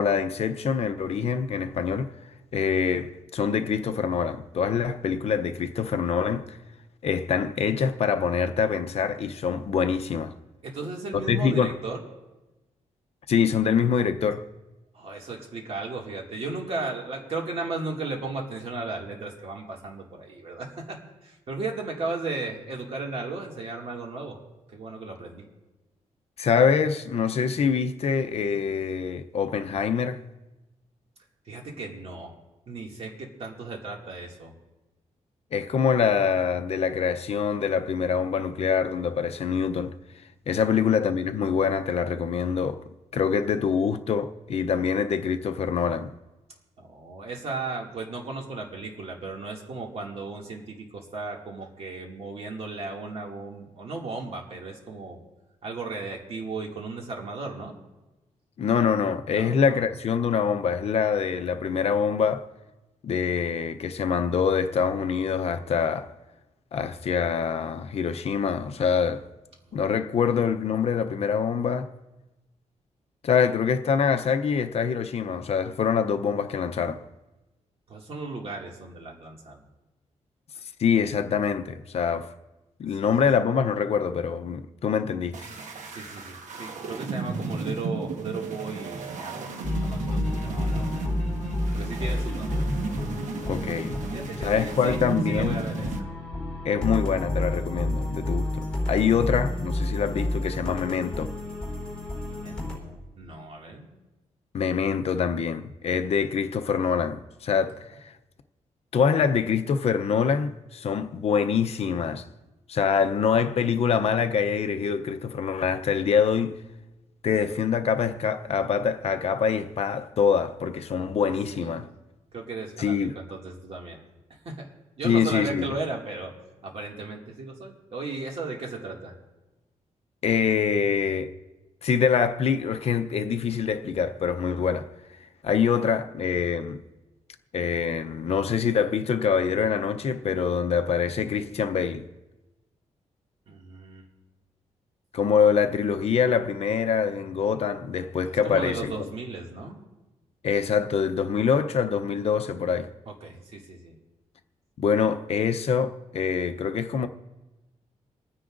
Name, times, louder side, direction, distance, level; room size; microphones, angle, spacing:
voice 1, 0.0-2.1 2.5-6.6 7.0-10.3 11.3-11.7 13.3-14.4 26.4-30.2 35.5-39.9 40.5-42.8 43.1-46.1 58.6-62.5 63.0-66.1 66.7-69.2 69.7-71.9 73.2-77.0 80.8-82.3 82.8-85.5 93.5-93.9 94.4-95.6 96.6-101.3 104.5-108.1 108.9-112.2 112.7-116.6 117.2-121.9 122.8-123.1 125.0-125.6 130.2-131.3 131.8-134.9 135.4-136.8 137.5-142.0 145.1-148.9 150.4-152.9 154.8-157.1, left 6 dB, 55° left, 0.6 m, -25 dB
voice 2, 10.6-12.1 14.9-24.4 24.7-25.4 31.4-32.4 32.7-34.6 40.6-40.8 46.8-55.2 55.6-57.8 59.3-59.8 69.7-70.0 77.9-79.6 82.9-83.1 85.9-91.1 91.7-92.7 94.0-96.1 99.0-99.3 102.2-103.9 121.2-121.8 122.3-126.3 126.6-129.2 143.5-144.1 148.3-149.8 153.1-154.0, right 3 dB, 55° right, 2.2 m, -36 dB
sound 1, 85.3-96.0, right 3 dB, 75° right, 1.3 m, -34 dB
sound 2, 89.6-102.8, left 1 dB, 5° left, 3.7 m, -30 dB
28.5 x 9.8 x 2.5 m
wide cardioid pair, 140°, 13 cm